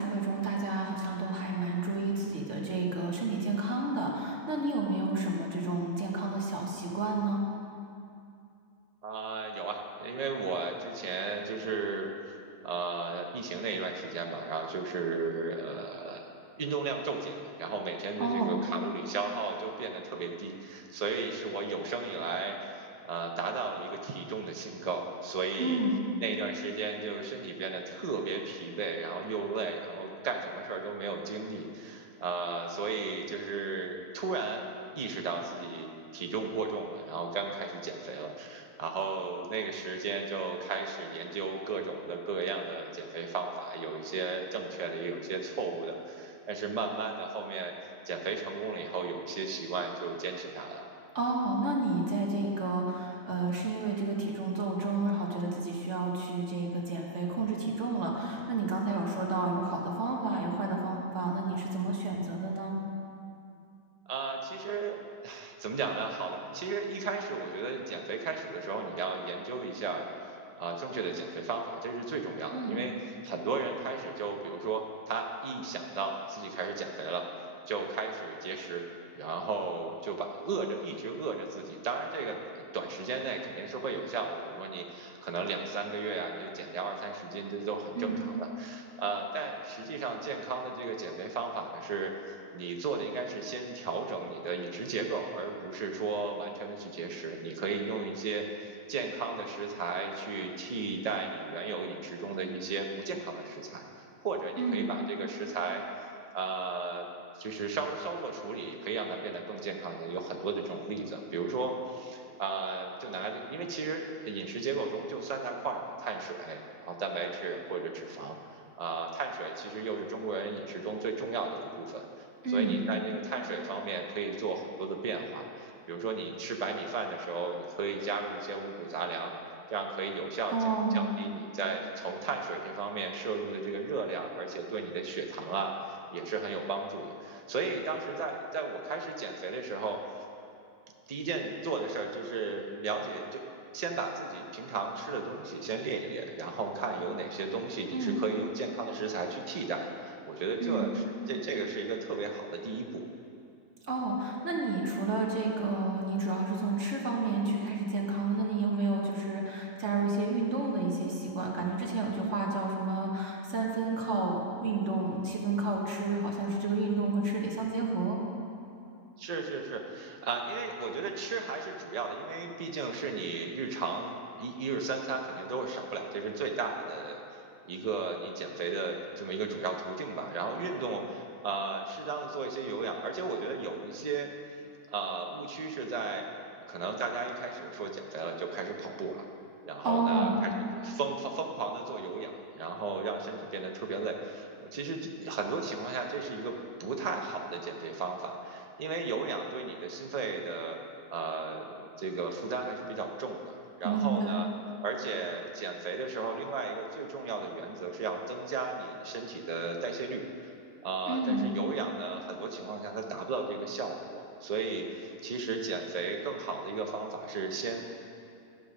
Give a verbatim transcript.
会中大家好像都还蛮注意自己的这个身体健康的，那你有没有什么这种健康的小习惯呢？啊，有啊，因为我之前就是呃疫情那一段时间吧，然后就是呃运动量骤减，然后每天的这个卡路里消耗就变得特别低，所以是我有生以来呃达到了一个体重的新高，所以那一段时间就身体变得特别疲惫，然后又累，然后干什么事儿都没有精力，呃，所以就是突然意识到自己体重过重了，然后刚开始减肥了。然后那个时间就开始研究各种的各样的减肥方法，有一些正确的，也有一些错误的。但是慢慢的后面减肥成功了以后，有一些习惯就坚持下来了。哦，那你在这个呃，是因为这个体重骤增，然后觉得自己需要去这个减肥控制体重了。那你刚才有说到有好的方法，有坏的方法，那你是怎么选择的呢？啊，其实怎么讲呢？好的，其实一开始我觉得减肥开始的时候，你要研究一下啊、正确的减肥方法，这是最重要的。因为嗯，很多人开始就比如说他一想到自己开始减肥了，就开始节食，然后就把饿着一直饿着自己。当然，这个短时间内肯定是会有效的，比如说你可能两三个月啊，你就减掉二三十斤，这都很正常的。嗯，呃，但实际上健康的这个减肥方法呢，是你做的应该是先调整你的饮食结构，而不是说完全的去节食。你可以用一些健康的食材去替代你原有饮食中的一些不健康的食材，或者你可以把这个嗯，食材，呃，就是稍稍作处理，可以让它变得更健康的。有很多的这种例子，比如说，啊、就拿因为其实饮食结构中就三大块儿嘛，碳水，然后蛋白质或者脂肪。啊、碳水其实又是中国人饮食中最重要的一部分，所以你在这个碳水方面可以做很多的变化。比如说你吃白米饭的时候，你可以加入一些五谷杂粮，这样可以有效降降低你哦，在从碳水这方面摄入的这个热量，而且对你的血糖啊也是很有帮助的。所以当时在在我开始减肥的时候，第一件做的事儿就是了解，就先把自己平常吃的东西先列一列，然后看有哪些东西你是可以用嗯，健康的食材去替代的。我觉得这是这嗯。这个是一个特别好的第一步。哦，那你除了这个，你主要是从吃方面去开始健康，那你有没有就是加入一些运动的一些习惯？感觉之前有句话叫什么"三分靠运动，七分靠吃"，好像是这个运动和吃得相结合。是是是，啊、因为我觉得吃还是主要的，因为毕竟是你日常一一日三餐肯定都是少不了，这是最大的一个你减肥的这么一个主要途径吧。然后运动，呃，适当的做一些有氧，而且我觉得有一些呃误区是在可能大家一开始说减肥了就开始跑步了，然后呢开始哦，疯疯疯狂的做有氧，然后让身体变得特别累。其实这很多情况下这是一个不太好的减肥方法。因为有氧对你的心肺的呃这个负担还是比较重的。然明后呢，白。而且减肥的时候，另外一个最重要的原则是要增加你身体的代谢率。啊、但是有氧嗯，呢，很多情况下它达不到这个效果，所以其实减肥更好的一个方法是先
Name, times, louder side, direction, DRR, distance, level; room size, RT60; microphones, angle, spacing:
voice 1, 0.0-7.4 18.2-18.6 25.6-26.0 51.1-62.8 72.5-72.8 88.0-88.2 104.6-104.9 122.4-122.8 130.5-131.1 147.9-148.2 150.6-151.0 153.9-168.2 189.8-190.4 203.8-204.5 211.1-211.6, right 3 dB, 60° right, -1 dB, 1.6 m, -30 dB
voice 2, 9.0-12.1 12.6-16.3 16.6-22.5 23.0-25.8 26.2-34.6 34.9-47.7 48.0-50.9 64.1-65.0 65.2-70.0 70.6-77.2 77.7-78.8 79.1-105.8 106.3-107.1 107.3-129.3 129.7-140.0 141.1-143.4 143.7-153.0 169.2-177.2 177.7-184.3 184.9-186.2 186.7-189.3 189.7-190.5 190.8-196.5 196.8-200.8 201.1-204.5 204.8-210.5 210.8-217.8, right 4 dB, 40° right, 3 dB, 0.5 m, -35 dB
12.5 x 5.0 x 6.1 m, 2.5 s
omnidirectional pair, 1.4 m